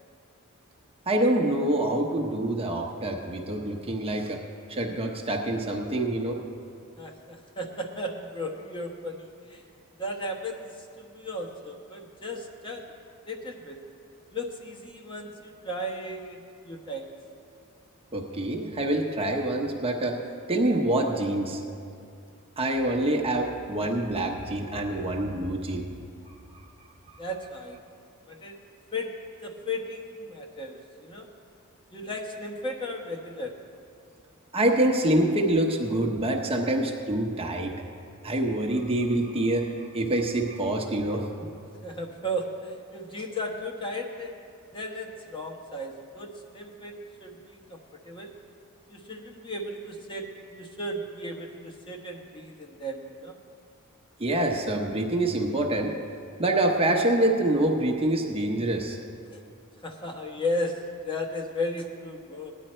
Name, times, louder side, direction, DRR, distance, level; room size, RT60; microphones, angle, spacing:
voice 1, 1.1-4.4 4.7-6.4 18.1-20.2 20.5-21.6 22.6-25.9 34.5-37.7 38.2-39.7 39.9-41.3 54.2-55.9 56.4-59.0, right 1 dB, 25° right, 1 dB, 1.0 m, -26 dB
voice 2, 7.0-9.6 10.0-12.8 13.2-13.8 14.3-17.1 27.2-27.8 28.3-28.6 28.9-29.1 29.4-31.3 31.9-33.5 41.8-44.3 44.7-48.3 48.9-53.3 59.3-59.4 59.8-62.5, left 1 dB, 25° left, 0 dB, 1.1 m, -35 dB
17.5 x 10.0 x 4.4 m, 2.5 s
head